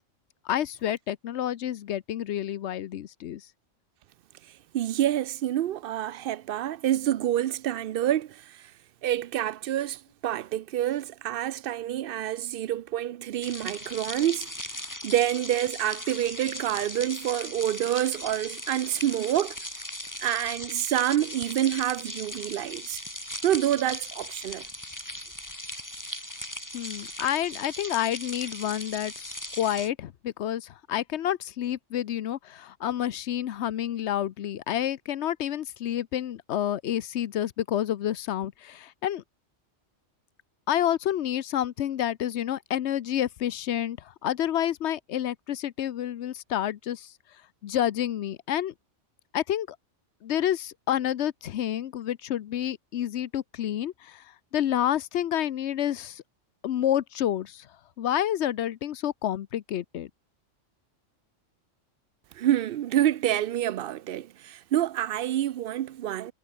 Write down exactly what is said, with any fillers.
I swear technology is getting really wild these days. Yes, you know, uh, HEPA is the gold standard. It captures particles as tiny as zero point zero point three microns. Then there's activated carbon for odors or and smoke, and some even have U V lights. No, though that's optional. Hmm. I I think I'd need one that's quiet because I cannot sleep with you know a machine humming loudly. I cannot even sleep in uh, A C just because of the sound. And I also need something that is you know energy efficient. Otherwise, my electricity will will start just judging me. And I think there is another thing which should be easy to clean. The last thing I need is more chores. Why is adulting so complicated? Hmm, do tell me about it. No, I want one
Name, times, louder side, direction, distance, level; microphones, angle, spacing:
voice 1, 0.4-3.5 26.7-39.2 40.7-47.1 47.6-48.7 49.3-49.8 50.2-54.2 54.5-56.2 56.6-57.7 58.0-60.1, left 11 dB, 70° left, 1.0 m, -29 dB
voice 2, 4.7-8.6 9.0-14.5 15.0-19.5 20.2-23.0 23.4-24.6 62.4-66.3, right 12 dB, 60° right, 0.6 m, -27 dB
sound 1, 13.4-29.9, left 1 dB, 15° left, 5.3 m, -38 dB
omnidirectional pair, 1.3 m